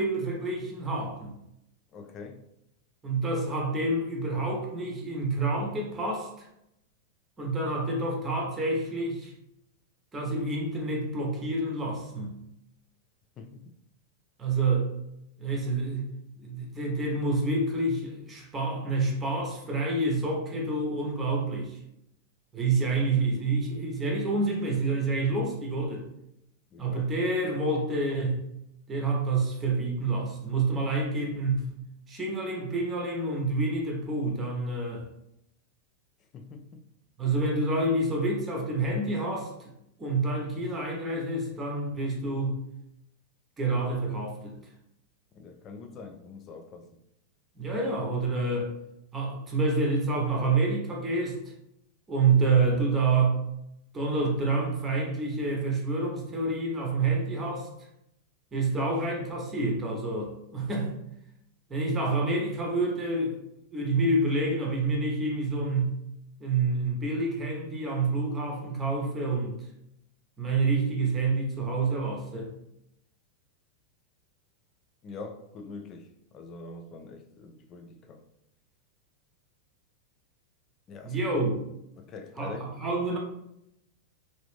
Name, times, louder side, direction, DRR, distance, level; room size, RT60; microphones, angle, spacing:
voice 1, 0.0-1.3 3.0-6.5 7.4-9.3 10.1-12.4 14.4-14.9 15.4-16.1 16.4-21.8 22.5-26.1 26.8-28.4 28.9-31.7 32.1-35.1 37.2-39.5 40.0-42.6 43.6-44.5 47.6-48.7 49.1-51.4 52.1-53.4 53.9-57.7 58.5-60.9 61.7-63.4 63.7-66.0 66.4-69.5 70.4-72.5 81.0-81.7 82.4-83.2, right 3 dB, 20° right, 0 dB, 0.9 m, -28 dB
voice 2, 1.9-2.4 13.4-13.7 26.7-27.0 36.3-36.8 45.3-47.0 75.0-78.2 80.9-81.3 82.0-82.9, left 4 dB, 30° left, 5 dB, 0.4 m, -44 dB
3.0 x 2.8 x 3.1 m, 0.81 s
figure-of-eight pair, 90°, 0 cm